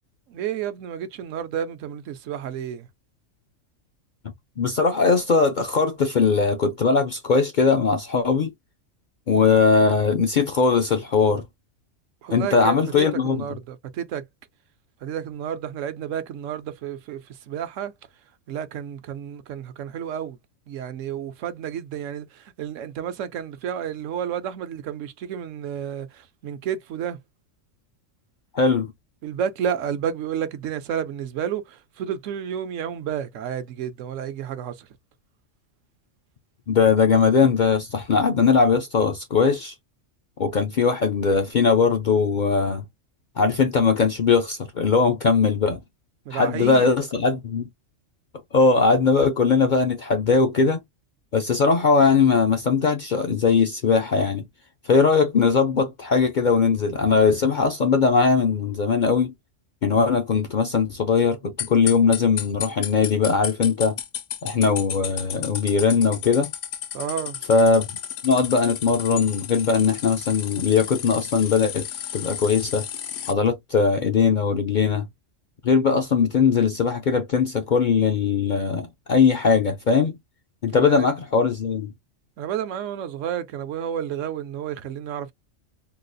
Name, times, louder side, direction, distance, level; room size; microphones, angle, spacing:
voice 1, 0.3-2.9 12.2-14.3 15.0-17.9 18.5-20.4 20.7-27.2 29.2-34.9 46.3-46.9 66.9-67.4 80.7-81.1 82.4-85.3, right 9 dB, 75° right, 1.0 m, -31 dB
voice 2, 4.6-8.5 9.3-11.4 12.3-13.4 28.5-28.9 36.7-39.7 40.4-42.8 43.4-45.8 46.3-47.6 48.5-50.8 51.3-54.4 54.8-59.3 59.8-64.0 64.4-66.5 67.5-67.9 68.2-71.9 72.1-72.8 73.3-75.1 75.6-80.1 80.6-81.9, left 5 dB, 55° left, 0.5 m, -20 dB
sound 1, 61.6-73.3, left 9 dB, 75° left, 1.0 m, -33 dB
3.7 x 2.3 x 2.6 m
omnidirectional pair, 1.3 m